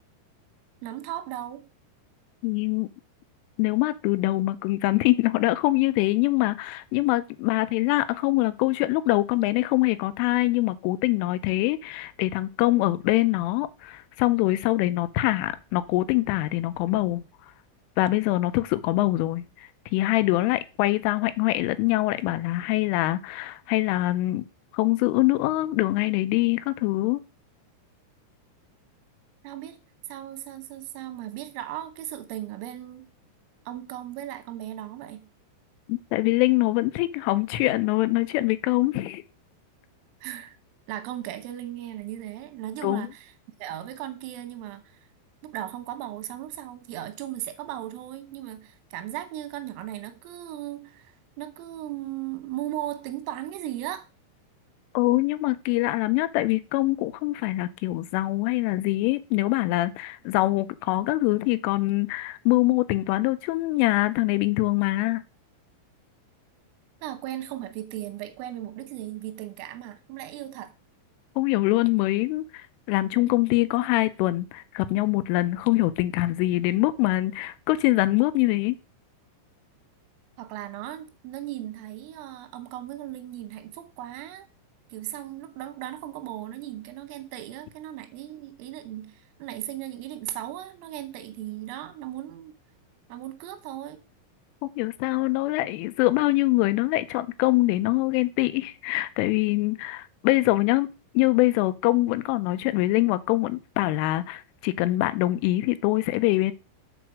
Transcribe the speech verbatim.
Nắm thóp đâu. Thì nếu mà từ đầu mà cứng rắn thì nó đã không như thế, nhưng mà nhưng mà bà thấy lạ không, là câu chuyện lúc đầu con bé này không hề có thai nhưng mà cố tình nói thế để thằng Công ở bên nó, xong rồi sau đấy nó thả, nó cố tình thả để nó có bầu, và bây giờ nó thực sự có bầu rồi, thì hai đứa lại quay ra hoạnh hoẹ lẫn nhau, lại bảo là hay là hay là không giữ nữa, đường ai nấy đi các thứ. Sao biết, sao sao sao sao mà biết rõ cái sự tình ở bên ông Công với lại con bé đó vậy? Tại vì Linh nó vẫn thích hóng chuyện, nó vẫn nói chuyện với Công. Là Công kể cho Linh nghe là như thế, nói chung là Đúng. phải ở với con kia nhưng mà lúc đầu không có bầu, xong lúc sau thì ở chung thì sẽ có bầu thôi, nhưng mà cảm giác như con nhỏ này nó cứ nó cứ mưu mô tính toán cái gì á. Ừ, nhưng mà kỳ lạ lắm nhá, tại vì Công cũng không phải là kiểu giàu hay là gì ấy. Nếu bảo là giàu có các thứ thì còn mưu mô tính toán đâu chứ, nhà thằng này bình thường mà. Là quen không phải vì tiền, vậy quen vì mục đích gì? Vì tình cảm mà, không lẽ yêu thật? Không hiểu luôn, mới làm chung công ty có hai tuần, gặp nhau một lần, không hiểu tình cảm gì đến mức mà cướp trên rắn mướp như thế. Hoặc là nó nó nhìn thấy ờ, ông Công với con Linh nhìn hạnh phúc quá, kiểu xong lúc đó lúc đó nó không có bồ, nó nhìn cái nó ghen tị á, cái nó nảy ý, ý định, nó nảy sinh ra những ý định xấu á, nó ghen tị thì đó, nó muốn nó muốn cướp thôi. Không hiểu sao nó lại giữa bao nhiêu người nó lại chọn Công để nó ghen tị. Tại vì bây giờ nhá, như bây giờ Công vẫn còn nói chuyện với Linh và Công vẫn bảo là chỉ cần bạn đồng ý thì tôi sẽ về bên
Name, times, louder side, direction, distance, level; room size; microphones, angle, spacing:
voice 1, 0.8-1.7 29.4-29.8 30.1-33.1 33.7-35.3 40.2-40.6 40.9-43.3 43.6-44.8 45.4-54.1 67.0-70.8 80.4-84.5 84.9-92.6 93.1-94.0, right 13 dB, 85° right, 3.6 m, -37 dB
voice 2, 2.4-2.9 3.6-17.2 18.0-19.4 19.9-24.4 24.7-27.2 35.9-39.2 42.8-43.1 54.9-65.2 71.4-78.8 94.6-100.9 101.1-106.5, left 18 dB, 85° left, 3.1 m, -24 dB
7.9 x 4.6 x 6.3 m
omnidirectional pair, 5.7 m